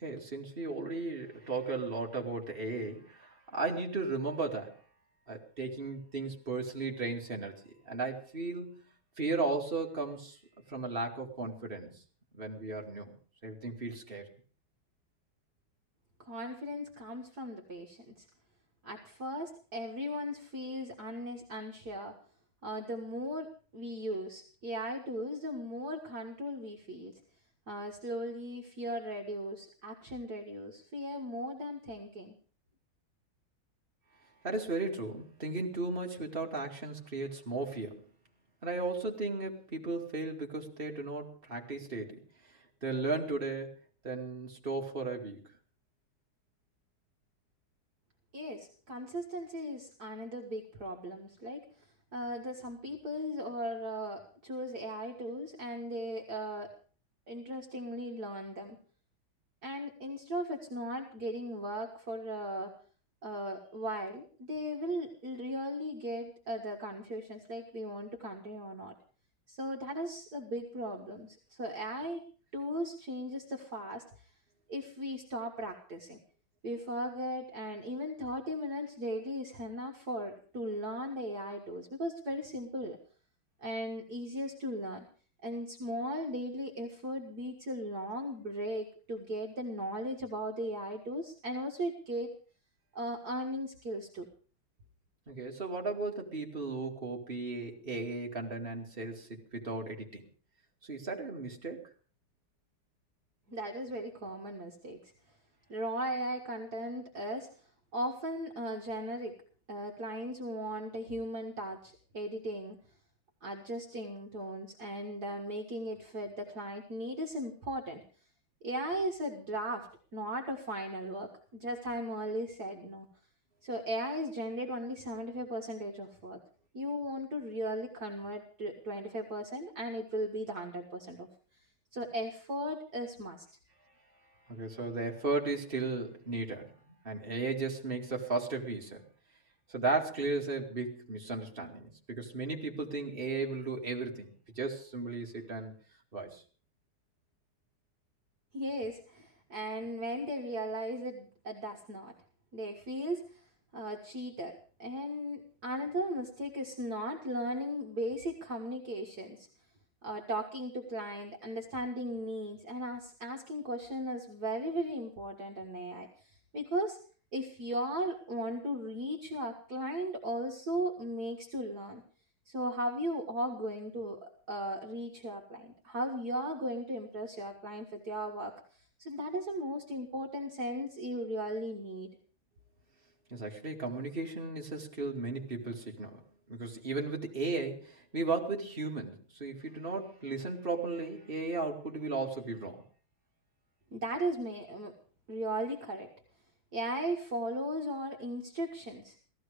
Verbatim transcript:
Hey, since we already talk a lot about the A I, I I need to remember that uh, taking things personally drains energy, and I feel fear also comes from a lack of confidence when we are new. So everything feels scary. Confidence comes from the patience. At first, everyone feels un- unsure. Uh, the more we use A I tools, the more control we feel. Uh, slowly, fear reduce, action reduce, fear more than thinking. That is very true. Thinking too much without actions creates more fear. And I also think uh, people fail because they do not practice daily. They learn today, then stop for a week. Yes, consistency is another big problems. Like uh, the some people or uh, choose A I tools and they uh, interestingly learn them. And instead of it's not getting work for a, a while, they will really get uh, the confusions like they want to continue or not. So that is a big problems. So A I tools changes the fast if we stop practicing. We forget, and even thirty minutes daily is enough for to learn the A I tools because it's very simple and easiest to learn. And small daily effort beats a long break to get the knowledge about the A I tools, and also it get uh, earning skills too. Okay, so what about the people who copy A I content and sells it without editing? So is that a mistake? That is very common mistakes. Raw A I content is often uh, generic. Uh, clients want a human touch, editing, adjusting tones, and uh, making it fit the client need is important. A I is a draft, not a final work. Just I'm early said no. So A I is generate only seventy-five percentage of work. You want to really convert to twenty-five percent and it will be the one hundred percent of. So effort is must. Okay, so the effort is still needed, and A I just makes the first step easier. So that's clears a big misunderstanding because many people think A I will do everything. We just simply sit and watch. Yes, and when they realize it, it does not, they feel uh, cheated. And another mistake is not learning basic communications, uh, talking to client, understanding needs, and ask, asking question is very very important in A I because if you all want to reach your client, also makes to learn. So how you are going to uh, reach your client, how you are going to impress your client with your work. So that is the most important sense you really need. Yes, actually, communication is a skill many people ignore because even with A I, we work with humans. So if you do not listen properly, A I output will also be wrong. That is ma- um, really correct. A I follows our instructions.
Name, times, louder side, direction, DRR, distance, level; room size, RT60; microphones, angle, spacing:
voice 1, 0.0-4.8 5.3-8.8 9.2-10.4 10.7-11.9 12.3-13.2 13.4-14.3 34.4-38.0 38.6-42.2 42.8-43.8 44.0-45.4 95.3-100.3 100.8-101.8 134.5-139.0 139.7-145.7 146.1-146.4 183.3-186.2 186.5-192.8, right 3 dB, 25° right, 0 dB, 2.7 m, -35 dB
voice 2, 16.2-18.3 18.8-22.2 22.6-23.5 23.7-27.2 27.7-32.3 48.3-51.6 52.1-56.7 57.3-58.8 59.6-62.7 63.2-68.9 69.5-72.2 72.5-74.0 74.7-76.2 76.6-83.0 83.6-85.0 85.4-92.3 93.0-94.3 103.5-105.0 105.7-107.5 107.9-109.4 109.7-112.8 113.4-118.0 118.6-123.1 123.6-126.4 126.7-131.3 131.9-133.5 148.5-152.1 152.5-153.4 153.7-159.5 160.0-167.0 167.3-172.0 172.5-178.5 179.0-182.1 193.9-194.9 195.3-196.1 196.7-199.2, equal, 50° right, 1 dB, 2.1 m, -37 dB
17.0 x 14.5 x 5.0 m, 0.41 s
omnidirectional pair, 2.2 m